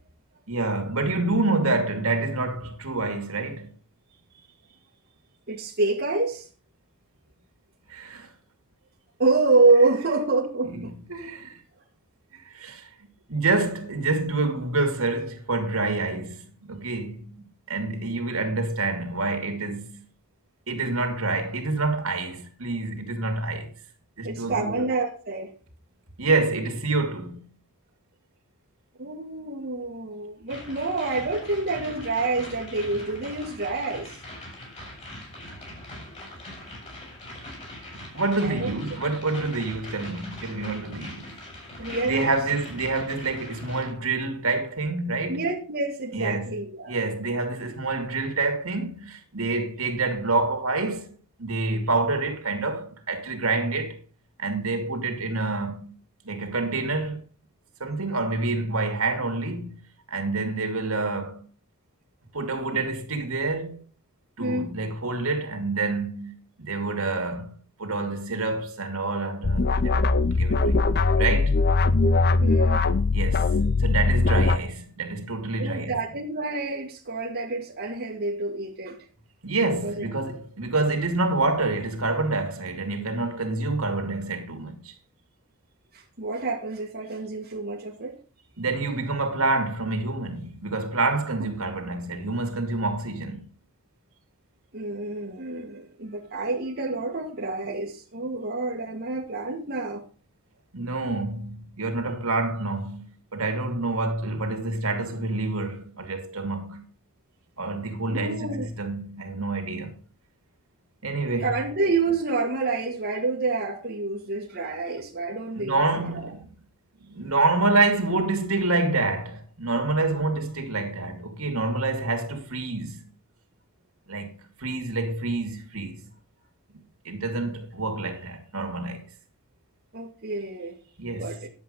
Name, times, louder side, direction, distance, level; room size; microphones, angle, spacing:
voice 1, 0.5-3.7 7.9-8.3 10.6-11.6 12.4-12.9 13.3-17.3 17.7-20.1 20.7-23.7 24.2-24.8 26.2-27.4 38.1-41.3 42.0-45.5 46.1-54.0 54.4-55.9 56.2-57.2 57.8-59.8 60.1-61.4 62.3-63.8 64.4-67.5 67.8-70.0 70.3-70.7 71.2-71.6 73.1-76.0 79.4-84.9 88.6-93.5 100.7-106.8 107.6-109.9 111.0-111.5 115.5-116.4 117.0-123.1 124.1-126.1 127.0-129.0 131.0-131.3, right 3 dB, 75° right, 2.6 m, -27 dB
voice 2, 5.5-6.5 9.2-10.9 15.9-16.2 24.2-25.5 29.0-34.1 38.4-38.8 41.8-42.4 45.3-47.0 64.4-64.7 72.3-72.8 75.6-79.0 79.8-80.1 85.9-88.2 94.7-100.0 108.0-108.7 111.4-116.3 129.9-130.8 131.2-131.5, right 3 dB, 50° right, 1.8 m, -27 dB
sound 1, 30.5-43.9, left 1 dB, 30° left, 6.5 m, -41 dB
sound 2, 69.4-74.6, left 3 dB, 50° left, 0.7 m, -21 dB
11.0 x 8.1 x 5.3 m
head